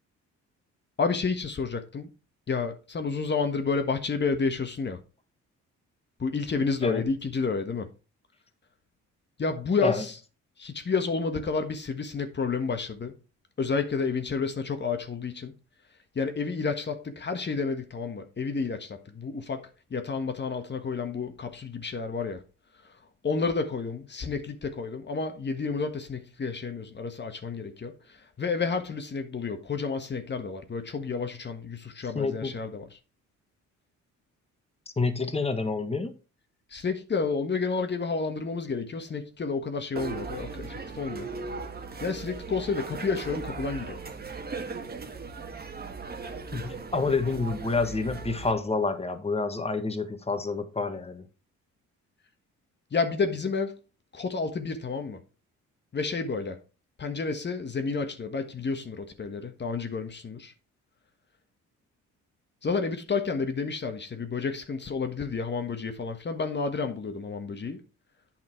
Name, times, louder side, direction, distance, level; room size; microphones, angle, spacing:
voice 1, 1.0-2.1 2.5-5.0 6.2-7.9 9.4-10.2 10.6-13.1 13.6-15.5 16.1-22.4 22.8-23.0 23.2-33.0 36.7-41.3 42.0-44.0 52.9-53.7 54.1-55.2 55.9-56.6 57.0-60.5 62.6-67.8, left 4 dB, 35° left, 1.4 m, -30 dB
voice 2, 32.1-32.5 35.0-36.1 46.5-51.2, left 3 dB, 20° left, 1.6 m, -28 dB
sound 1, 40.0-48.5, right 4 dB, 30° right, 1.7 m, -38 dB
8.8 x 5.9 x 4.5 m
cardioid pair, 90°, 30 cm